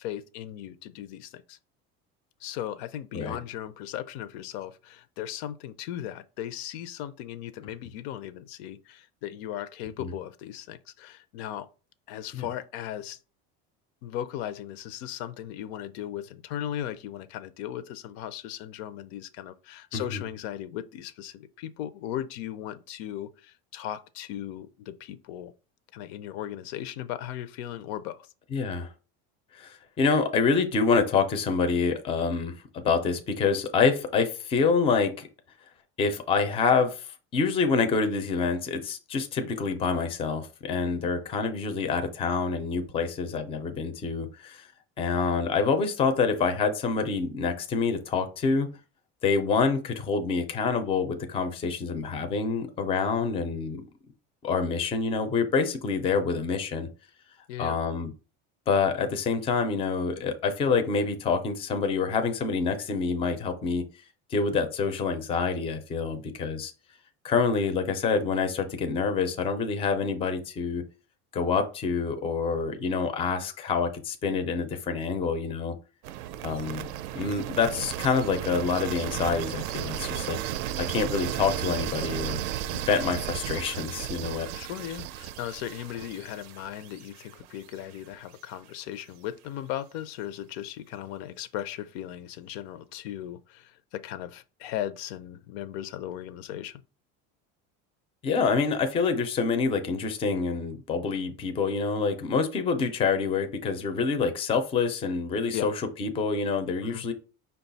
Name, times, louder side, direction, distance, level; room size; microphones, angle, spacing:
voice 1, 0.0-1.6 2.4-11.7 12.1-13.2 14.0-25.5 25.9-28.3 57.5-57.8 84.5-96.8 105.5-105.7 106.8-107.0, left 11 dB, 80° left, 0.5 m, -37 dB
voice 2, 28.5-28.9 29.5-35.3 36.0-37.1 37.3-44.7 45.0-48.7 49.2-53.8 54.4-56.9 57.6-58.1 58.7-63.8 64.3-66.7 67.2-70.8 71.3-75.7 76.4-76.9 77.1-80.4 80.8-82.4 82.7-84.5 98.2-105.7 106.0-107.1, left 5 dB, 20° left, 0.4 m, -27 dB
Noisy Thing, 76.0-88.0, right 12 dB, 70° right, 0.5 m, -34 dB
5.4 x 2.3 x 4.0 m
cardioid pair, 160°, 31 cm